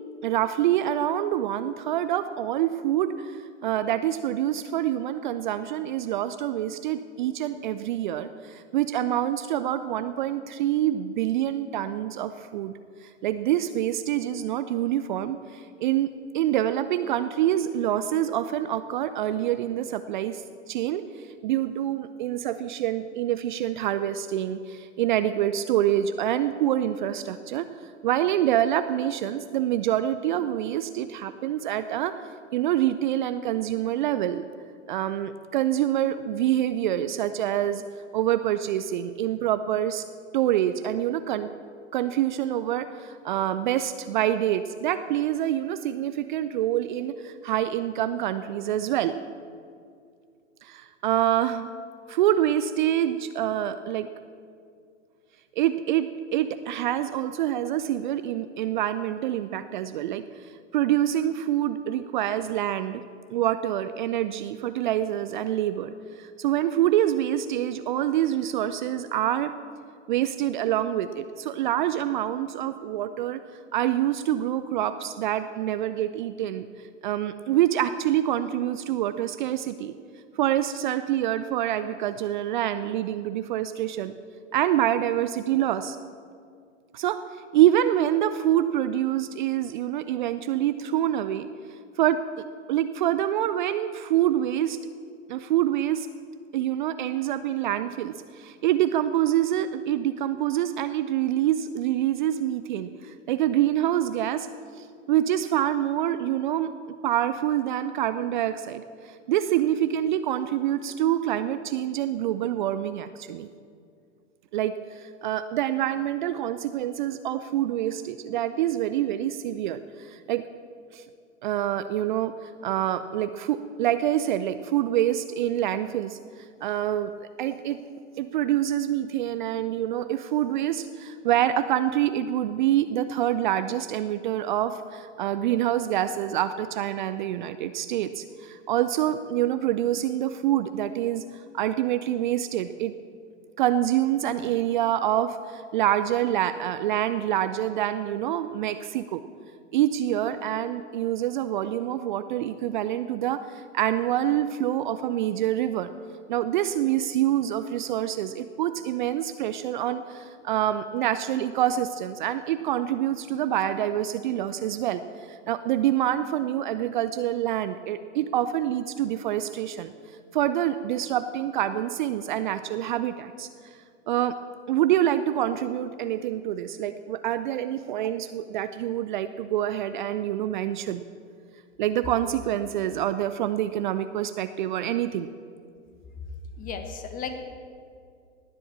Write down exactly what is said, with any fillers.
Roughly around one third of all food uh, that is produced for human consumption is lost or wasted each and every year, which amounts to about one point three billion tons of food. Like, this wastage is not uniform. In in developing countries, losses often occur earlier in the supply chain due to insufficient inefficient harvesting, inadequate storage, and poor infrastructure, while in developed nations the majority of waste, it happens at a you know retail and consumer level. Um, consumer behavior such as over purchasing, improper storage, and you know con- confusion over uh, best buy dates, that plays a you know significant role in high income countries as well. uh, Food wastage, uh, like, it it it has also has a severe em- environmental impact as well. Like, producing food requires land, water, energy, fertilizers, and labor. So when food is wastage, all these resources are wasted along with it. So large amounts of water are used to grow crops that never get eaten, um, which actually contributes to water scarcity. Forests are cleared for agricultural land, leading to deforestation and biodiversity loss. So even when the food produced is you know eventually thrown away, for like furthermore, when food waste food waste you know ends up in landfills, it decomposes it decomposes and it release releases methane, like a greenhouse gas, which is far more you know powerful than carbon dioxide. This significantly contributes to climate change and global warming actually. Like, uh, the environmental consequences of food wastage, that is very very severe. Like, uh, you know uh, like fo- like I said, like food waste in landfills, uh, it, it it produces methane. And you know if food waste were a country, it would be the third largest emitter of uh, greenhouse gases after China and the United States. Also, you know producing the food that is ultimately wasted, it consumes an area of larger la- uh, land larger than you know Mexico each year, and uses a volume of water equivalent to the annual flow of a major river. Now this misuse of resources, it puts immense pressure on um, natural ecosystems, and it contributes to the biodiversity loss as well. Now the demand for new agricultural land, it, it often leads to deforestation, further disrupting carbon sinks and natural habitats. Uh, would you like to contribute anything to this? Like, w- are there any points w- that you would like to go ahead and you know mention, like the consequences or the from the economic perspective or anything? Yes, like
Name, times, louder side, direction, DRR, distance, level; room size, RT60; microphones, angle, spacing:
voice 1, 0.2-12.7 13.0-21.0 21.4-32.1 32.5-34.4 34.9-37.8 38.1-40.0 40.3-41.5 41.9-49.1 50.6-51.7 52.1-54.1 55.6-63.0 63.3-69.5 70.1-73.4 73.7-76.7 77.0-79.9 80.4-84.1 84.5-86.0 86.9-91.5 92.0-92.2 92.7-94.8 95.3-96.1 96.5-104.5 104.8-106.7 107.0-113.5 114.5-120.5 120.9-121.0 121.4-126.2 126.6-127.8 128.2-142.9 143.6-149.2 149.7-155.9 156.3-165.0 165.3-169.9 170.3-173.5 174.1-174.4 174.7-181.0 181.8-185.3, right 12 dB, 40° right, 11 dB, 0.5 m, -26 dB
voice 2, 186.6-187.3, left 6 dB, 20° left, 7 dB, 1.4 m, -34 dB
18.5 x 7.7 x 7.4 m, 2.3 s
figure-of-eight pair, 105°, 37 cm